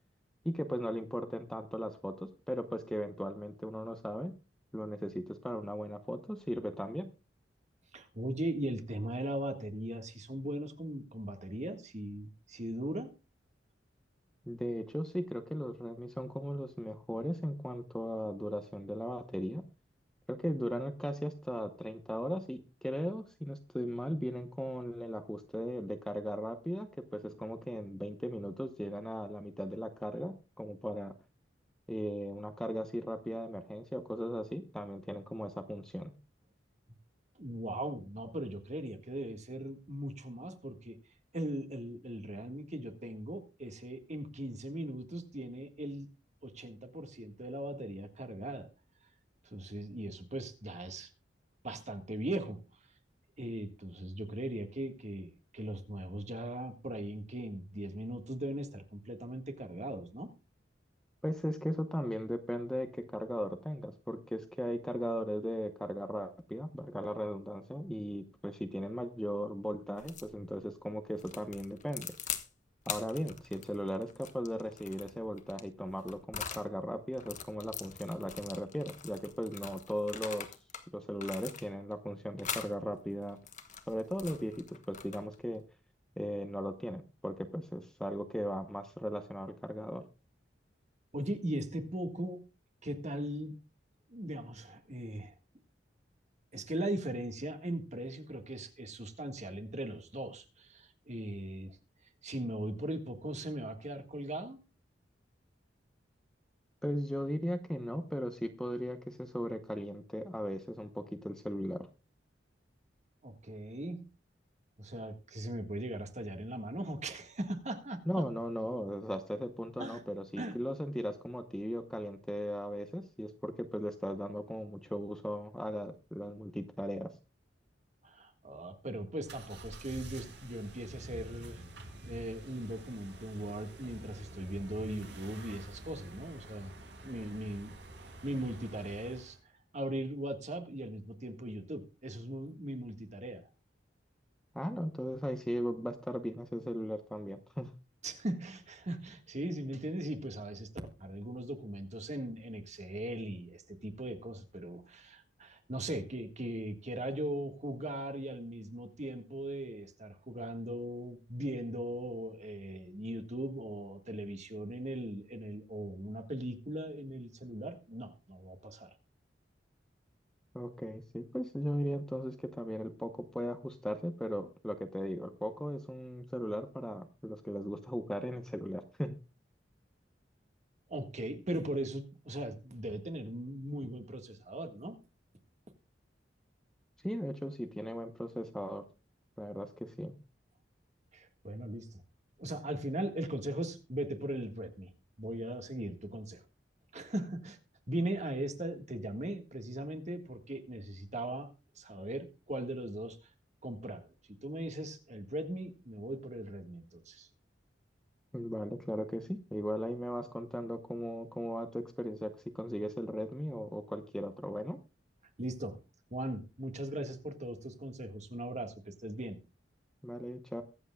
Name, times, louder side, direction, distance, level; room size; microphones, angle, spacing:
voice 1, 0.4-4.3 4.7-7.1 14.4-19.6 20.3-31.1 31.9-36.1 61.2-72.1 72.9-80.5 80.9-83.4 83.9-85.6 86.2-90.0 106.8-111.9 118.1-127.1 144.5-147.7 170.5-179.2 187.0-188.8 189.4-190.1 208.3-214.8 220.0-220.6, equal, 5° left, 0.8 m, -37 dB
voice 2, 7.9-13.1 37.3-41.0 41.3-46.1 46.4-48.7 49.4-51.1 51.6-52.6 53.4-60.3 91.1-92.4 92.8-93.6 94.1-95.3 96.5-101.8 102.2-104.6 113.2-114.1 114.8-118.2 119.8-120.0 120.4-120.6 128.0-131.6 132.1-136.7 137.0-137.7 138.2-139.4 139.7-143.5 148.0-150.7 151.0-168.9 180.9-185.0 191.1-192.0 192.4-194.9 195.2-196.4 196.9-197.6 197.9-203.2 203.6-204.1 204.4-207.3 215.4-215.8 216.1-219.4, right 1 dB, 40° right, 1.7 m, -39 dB
sound 1, 70.0-70.3 71.2-72.5 72.8-76.7 77.1-80.9 81.2-81.9 82.4-82.7 83.3-85.4, left 8 dB, 40° left, 1.3 m, -43 dB
sound 2, 129.3-139.4, right 1 dB, 65° right, 2.7 m, -48 dB
22.5 x 8.1 x 2.3 m
head